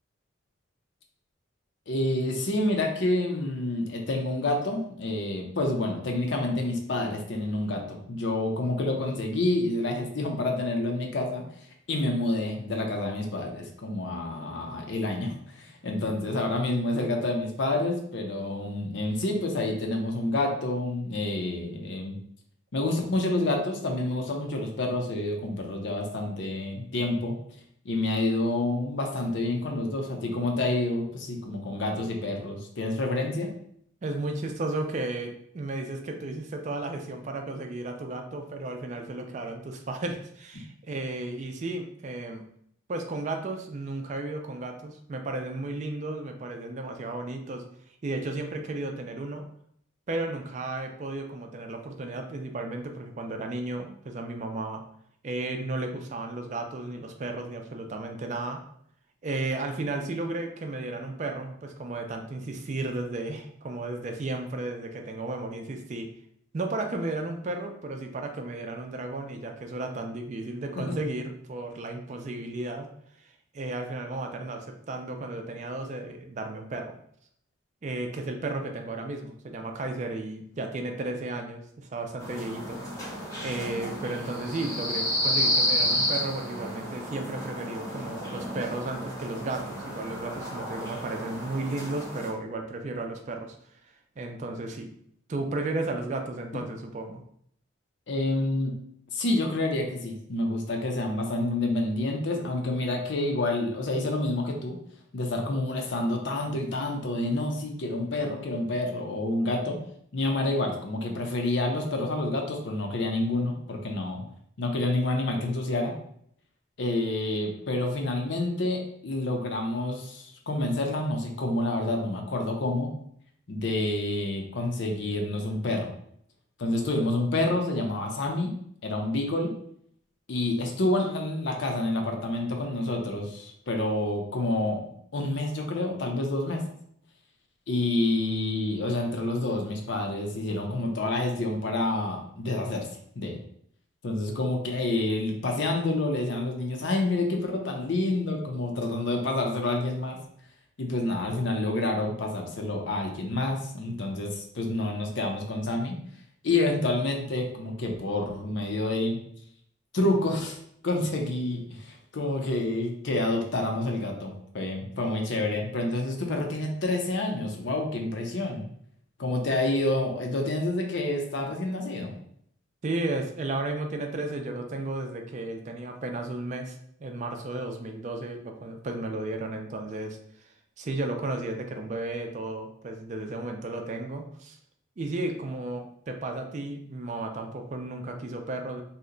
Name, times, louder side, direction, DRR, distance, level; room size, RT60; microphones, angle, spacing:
voice 1, 1.9-11.4 11.9-22.2 22.7-27.3 27.8-33.5 70.8-70.9 98.1-98.7 99.1-104.8 105.1-109.8 110.1-114.2 114.6-115.9 116.8-122.9 123.5-125.9 126.6-128.5 128.8-129.5 130.3-134.8 135.1-136.7 137.7-142.9 143.2-143.4 144.0-150.2 150.8-156.0 156.4-159.2 159.9-160.6 160.8-168.7 169.2-172.1, left 2 dB, 60° left, 2 dB, 0.6 m, -28 dB
voice 2, 34.0-42.4 42.9-47.6 48.0-49.5 50.1-54.8 55.2-58.6 59.2-66.1 66.5-72.9 73.2-77.0 77.8-93.5 94.2-94.9 95.3-97.2 172.8-180.5 180.8-184.6 185.0-188.8, right 2 dB, 35° right, 4 dB, 0.3 m, -34 dB
sound 1, 82.2-92.3, equal, 15° left, 0.7 m, -31 dB
2.8 x 2.1 x 3.7 m, 0.67 s
head